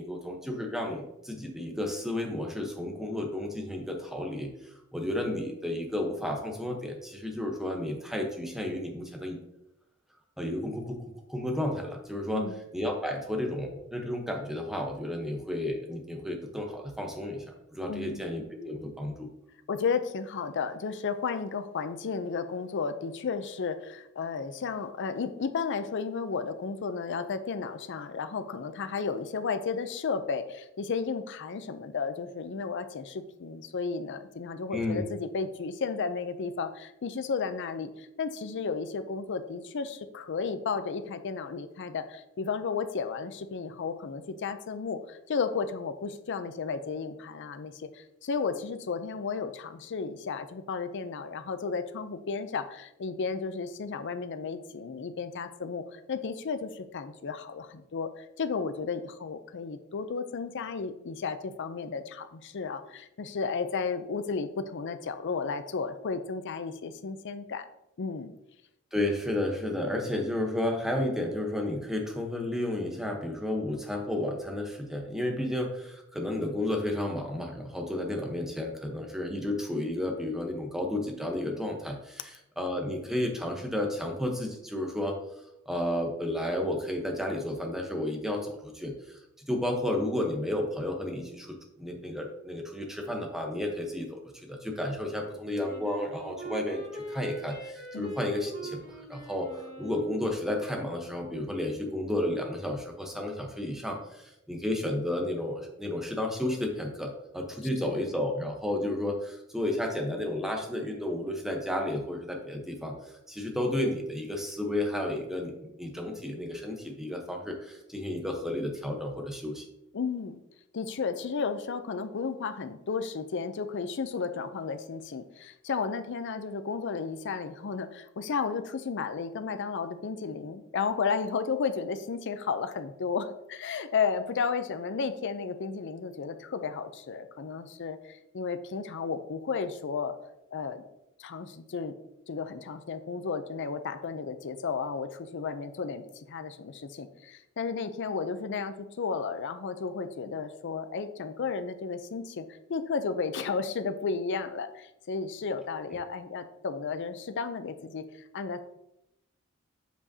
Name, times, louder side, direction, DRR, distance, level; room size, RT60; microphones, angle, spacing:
voice 1, 0.0-4.5 4.9-9.4 10.4-11.0 11.3-12.5 12.7-19.3 34.7-35.0 68.9-85.2 85.7-119.7, left 1 dB, ahead, 1 dB, 1.0 m, -32 dB
voice 2, 17.9-18.3 19.7-67.7 68.0-68.3 97.9-98.1 107.8-108.0 119.9-120.4 120.7-140.2 140.5-140.8 141.2-141.9 142.3-152.4 152.7-158.0 158.3-158.6, left 5 dB, 55° left, 10 dB, 0.5 m, -33 dB
Wind instrument woodwind instrument, 95.6-100.3, right 2 dB, 60° right, 2.0 m, -42 dB
7.8 x 4.9 x 2.8 m, 0.84 s
head